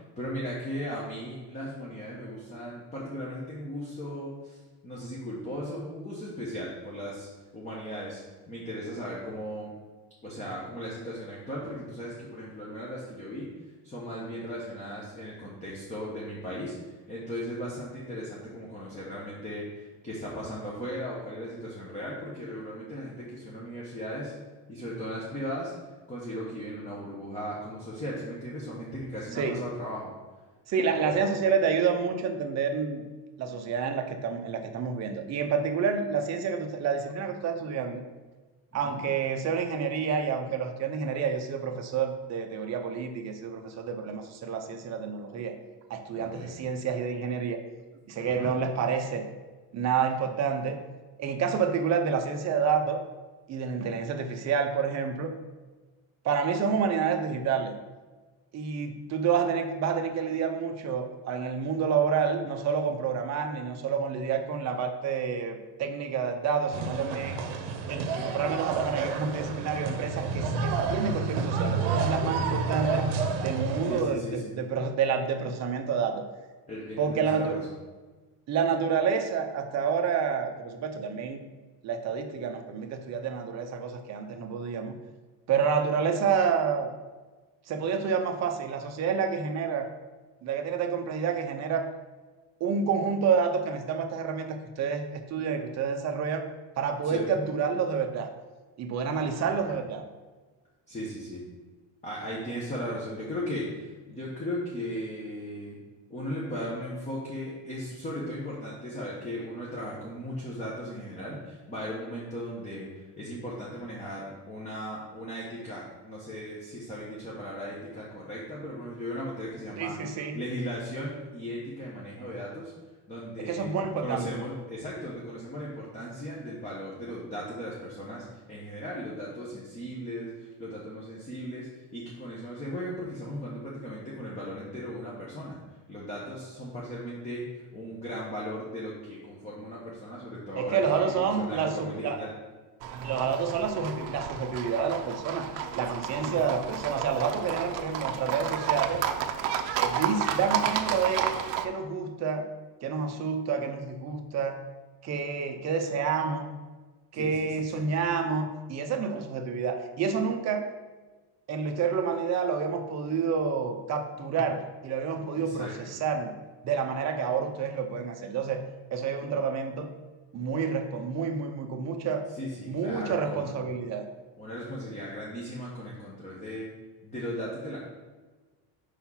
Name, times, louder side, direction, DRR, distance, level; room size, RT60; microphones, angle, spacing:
voice 1, 0.0-4.6 4.8-7.3 7.5-8.2 8.5-9.7 10.2-13.5 13.8-24.3 24.7-25.7 26.1-30.1 30.9-31.3 38.7-39.0 46.2-46.5 48.2-48.5 73.9-74.6 76.7-77.6 97.0-97.3 99.1-99.7 100.9-101.4 102.0-105.8 106.1-122.7 123.1-123.7 124.0-135.6 135.9-142.3 146.1-146.4 157.1-157.8 165.3-165.8 172.4-173.5 174.4-176.7 177.0-177.8, equal, 15° left, -5 dB, 1.1 m, -37 dB
voice 2, 30.7-33.0 33.4-38.0 38.7-45.5 45.9-47.6 48.1-49.3 49.7-50.8 51.2-53.0 53.5-55.4 56.2-57.7 58.5-67.4 67.9-73.1 73.4-76.2 77.0-77.6 78.5-81.4 81.8-84.9 85.5-86.9 87.7-89.9 90.4-91.9 92.6-96.5 96.8-98.3 98.8-100.0 119.8-120.4 123.5-124.4 140.6-142.2 143.0-145.5 145.7-149.0 149.8-151.3 151.6-152.5 152.8-154.6 155.0-156.6 157.1-160.7 161.5-166.3 166.6-168.6 168.9-169.9 170.3-172.3 172.7-174.1, right 6 dB, 35° right, 5 dB, 0.7 m, -29 dB
sound 1, 66.7-74.0, right 4 dB, 65° right, 0.9 m, -29 dB
Livestock farm animals working animals, 142.8-151.7, right 9 dB, 90° right, 0.7 m, -31 dB
4.9 x 4.4 x 5.6 m, 1.3 s
cardioid pair, 140°, 49 cm